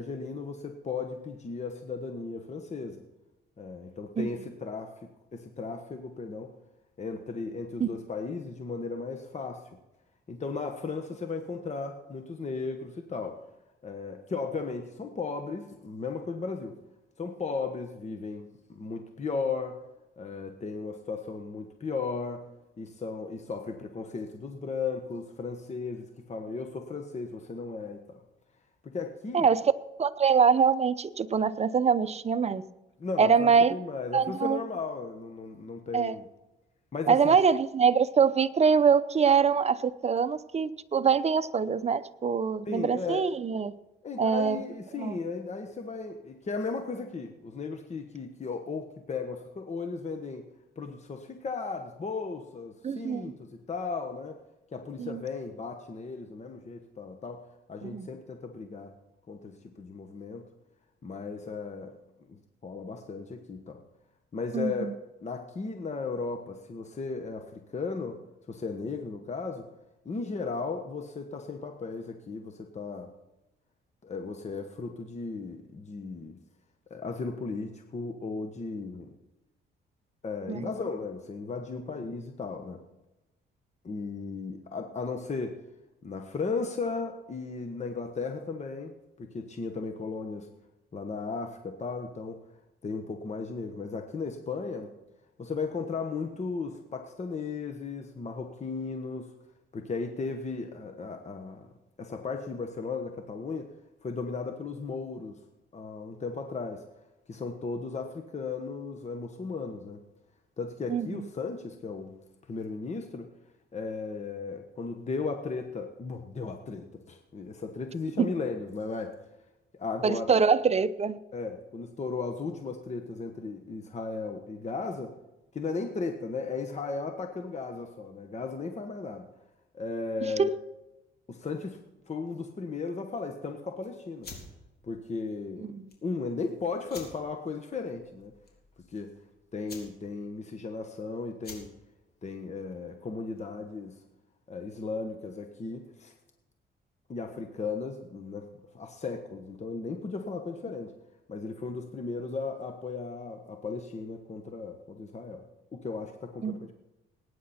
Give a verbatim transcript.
argelino, você pode pedir a cidadania francesa. É, então tem esse tráfego, esse tráfego perdão, entre, entre os dois países de maneira mais fácil. Então na França você vai encontrar muitos negros e tal, é, que obviamente são pobres, mesma coisa do Brasil. São pobres, vivem muito pior, é, têm uma situação muito pior e, são, e sofrem preconceito dos brancos, franceses, que falam, eu sou francês, você não é e tal. Porque aqui... É, acho que eu encontrei lá realmente, tipo, na França realmente tinha mais. Não, era mais... mais. Na França é normal, não, não, não tem... É. Mas, Mas assim, a maioria dos negros que eu vi, creio eu, que eram africanos que, tipo, vendem as coisas, né? Tipo, sim, lembrancinha... É. É, aí, sim, aí, aí você vai... Que é a mesma coisa aqui. Os negros que, que, que ou, ou que pegam... Ou eles vendem produtos falsificados, bolsas, uhum. cintos e tal, né? Que a polícia uhum. vem e bate neles do mesmo jeito e tal, tal. A gente uhum. sempre tenta brigar contra esse tipo de movimento, mas é, rola bastante aqui e tal. Mas uhum. é, aqui na Europa, se você é africano, se você é negro no caso, em geral você está sem papéis aqui, você está... Você é fruto de, de asilo político ou de é, invasão, né? Você invadiu o país e tal, né? E a, a não ser na França e na Inglaterra também, porque tinha também colônias lá na África e tal, então tem um pouco mais de negro. Mas aqui na Espanha, você vai encontrar muitos paquistaneses, marroquinos, porque aí teve a, a, a, essa parte de Barcelona, da Catalunha, foi dominada pelos mouros há um tempo atrás, que são todos africanos é, muçulmanos, né? Tanto que aqui uhum. o Sanches, que é o primeiro-ministro, é, quando deu a treta... Bom, deu a treta. Essa treta existe há milênios, mas vai. Agora, quando estourou a treta. É, quando estourou as últimas tretas entre Israel e Gaza, que não é nem treta, né? É Israel atacando Gaza só, né? Gaza nem faz mais nada. É, o Sanches foi um dos primeiros a falar, estamos com a Palestina. Porque, um, ele nem pode fazer, falar uma coisa diferente, né? Porque tem, tem miscigenação e tem, tem é, comunidades é, islâmicas aqui e africanas, né, há séculos. Então ele nem podia falar uma coisa diferente. Mas ele foi um dos primeiros a, a apoiar a Palestina contra, contra Israel. O que eu acho que está completamente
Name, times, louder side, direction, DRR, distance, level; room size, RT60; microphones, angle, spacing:
voice 1, 0.0-3.0 3.6-6.5 7.0-9.6 10.3-13.4 13.8-16.8 17.2-19.8 20.2-22.4 22.8-28.2 28.8-29.5 33.0-36.3 36.9-37.4 42.6-43.3 44.0-50.5 50.8-54.4 54.7-57.4 57.7-58.9 59.3-60.4 61.0-62.0 62.3-63.8 64.3-64.9 65.2-68.2 68.5-69.7 70.0-73.1 74.0-76.4 76.9-79.1 80.2-82.8 83.8-85.6 86.0-88.9 89.2-90.5 90.9-92.4 92.8-94.9 95.4-99.3 99.7-101.7 102.0-103.7 104.0-105.4 105.7-106.9 107.3-110.0 110.6-112.2 112.5-113.3 113.7-119.1 119.7-120.4 121.3-125.1 125.5-129.3 129.7-130.5 131.3-131.8 132.1-134.3 134.8-135.7 136.0-138.3 138.9-139.1 139.5-141.7 142.2-144.0 144.5-146.1 147.1-148.5 148.7-150.9 151.3-155.4 155.7-156.7, left 4 dB, 35° left, 5 dB, 1.3 m, -36 dB
voice 2, 29.3-29.7 30.0-32.6 33.2-33.7 34.1-34.6 35.9-36.2 37.1-43.7 44.2-44.6 44.9-45.2 52.8-53.3 55.0-55.2 57.8-58.1 64.5-64.9 80.5-80.7 110.9-111.2 118.2-118.3 120.0-121.2 130.4-130.5 135.7-135.9 156.4-156.6, right 6 dB, 35° right, 12 dB, 0.7 m, -24 dB
sound 1, 134.2-143.7, left 3 dB, 50° left, 3.7 m, -51 dB
19.5 x 9.6 x 4.3 m, 1.0 s
cardioid pair, 90°, 20 cm